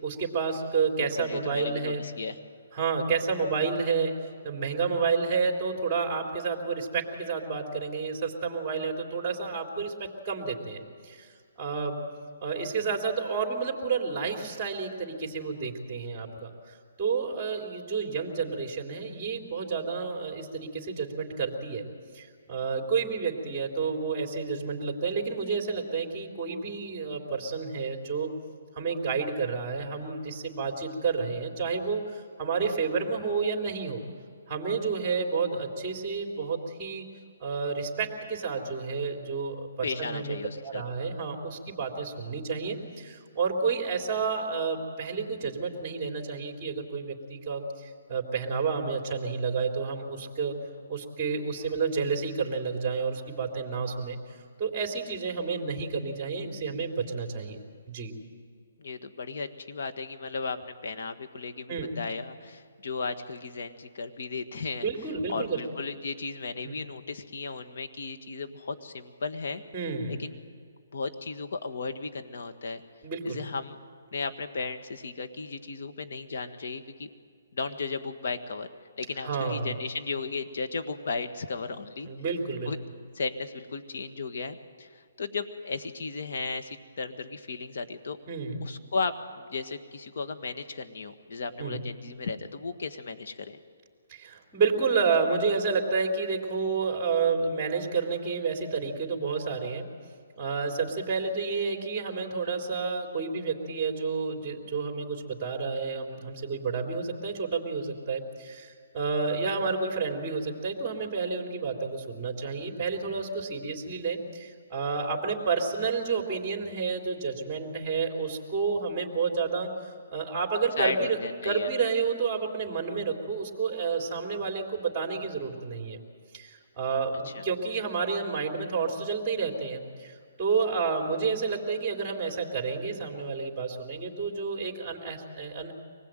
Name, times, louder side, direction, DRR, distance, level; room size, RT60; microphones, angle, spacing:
voice 1, 0.0-2.0 2.7-4.1 4.4-11.3 11.6-12.0 12.4-16.5 17.0-21.8 22.1-28.3 28.7-34.0 34.5-37.0 37.4-40.4 40.6-50.5 50.9-54.2 54.6-57.6 57.9-58.1 61.7-62.0 64.8-65.6 66.6-66.8 69.7-70.2 73.0-73.4 79.2-79.7 82.0-82.7 88.3-88.6 91.6-91.8 94.1-99.9 100.4-121.2 121.4-126.0 126.3-135.7, right 5 dB, 20° right, 2 dB, 3.6 m, -30 dB
voice 2, 1.0-2.4 39.8-40.8 58.8-69.6 70.2-70.4 70.9-72.8 73.2-73.8 74.1-77.1 77.5-78.7 79.0-82.1 82.7-82.8 83.2-88.2 88.6-93.6 120.8-121.7 127.1-127.4, left 4 dB, 65° left, 8 dB, 1.8 m, -35 dB
24.5 x 20.0 x 9.2 m, 2.1 s
hypercardioid pair, 160°, 0 cm